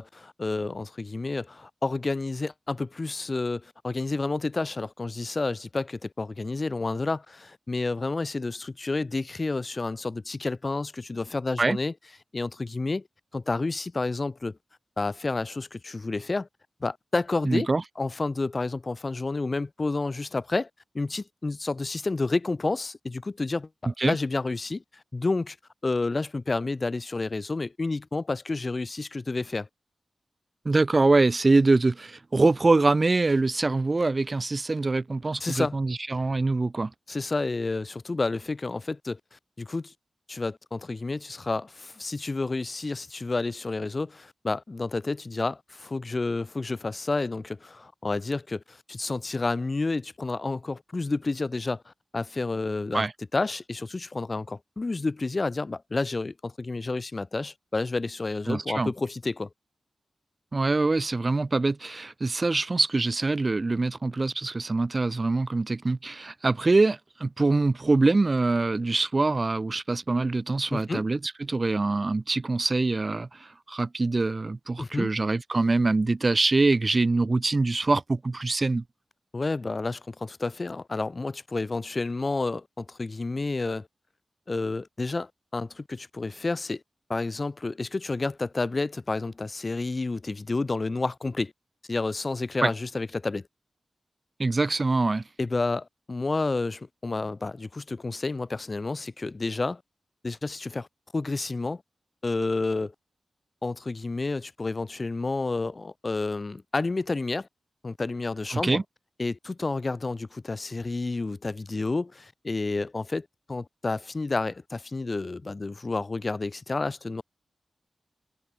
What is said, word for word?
heu, entre guillemets, organiser un peu plus, heu, organiser vraiment tes tâches. Alors quand je dis ça, je dis pas que tu es pas organisé, loin de là, mais, heu, vraiment essayer de structurer, d'écrire sur une sorte de petit calepin ce que tu dois faire de la Ouais. journée et entre guillemets, quand tu as réussi par exemple, à faire la chose que tu voulais faire, bah, t'accorder D'accord. en fin de par exemple, en fin de journée ou même pendant juste après, une petite une sorte de système de récompense et du coup de te dire: «Bah, là OK. j'ai bien réussi, donc heu, là je me permets d'aller sur les réseaux, mais uniquement parce que j'ai réussi ce que je devais faire». D'accord, ouais, essayer de de reprogrammer le cerveau avec un système de récompense C'est ça. complètement différent et nouveau, quoi. C'est ça et heu, surtout, bah, le fait qu'en fait, heu, du coup, tu tu vas t entre guillemets, tu seras f si tu veux réussir, si tu veux aller sur les réseaux, bah, dans ta tête, tu diras: «Faut que je faut que je fasse ça» et donc heu, on va dire que tu te sentiras mieux et tu prendras encore plus de plaisir déjà à faire, heu, à Ouais. tes tâches et surtout tu prendras encore plus de plaisir à dire: «Bah, là j'ai réu entre guillemets, «j'ai réussi ma tâche, bah, là je vais aller sur les réseaux Bien pour un sûr. peu profiter», quoi». Ouais, ouais, ouais, c'est vraiment pas bête. Ça, je pense que j'essaierai de le le mettre en place parce que ça m'intéresse vraiment comme technique. Après, pour mon problème, heu, du soir, heu, où je passe pas mal de temps sur Mmh la mh. tablette, est-ce que tu aurais un un petit conseil, heu, rapide, heu, pour Mmh mh. que j'arrive quand même à me détacher et que j'ai une routine du soir beaucoup plus saine? Ouais, bah, là je comprends tout à fait, hein. Alors moi, tu pourrais éventuellement, heu, entre guillemets, heu heu, déjà un truc que tu pourrais faire, c'est par exemple, est-ce que tu regardes ta tablette, par exemple ta série ou tes vidéos dans le noir complet? C'est-à-dire, heu, sans Ouais. éclairage, juste avec la tablette? Exactement, ouais. Et bah, moi, heu, je on m'a bah, du coup, je te conseille, moi, personnellement, c'est que déjà déjà, si tu veux faire progressivement, heu, entre guillemets, heu, tu pourrais éventuellement, heu, en hem, allumer ta lumière, donc ta lumière de OK. chambre et tout en regardant, du coup, ta série ou ta vidéo et en fait, quand tu as fini d'arrê tu as fini de, bah, de vouloir regarder et cetera, là, je te deman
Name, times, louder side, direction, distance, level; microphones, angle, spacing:
voice 1, 0.0-11.9 12.3-13.0 13.3-14.6 15.0-16.5 16.8-17.7 18.0-20.7 20.9-24.8 25.1-25.6 25.8-29.7 35.4-35.8 37.1-39.9 40.3-53.0 53.3-59.5 70.7-71.0 74.8-75.1 79.3-83.9 84.5-86.8 87.1-91.5 91.9-93.4 95.4-99.8 100.2-100.9 101.1-101.8 102.2-102.9 103.6-107.5 107.8-108.8 109.2-117.2, left 3 dB, 45° left, 0.6 m, -30 dB
voice 2, 17.4-17.8 23.9-24.2 30.7-36.9 52.9-53.1 58.5-58.9 60.5-78.8 92.6-92.7 94.4-95.2 108.5-108.8, right 3 dB, 45° right, 0.3 m, -24 dB
cardioid pair, 45°, 0 cm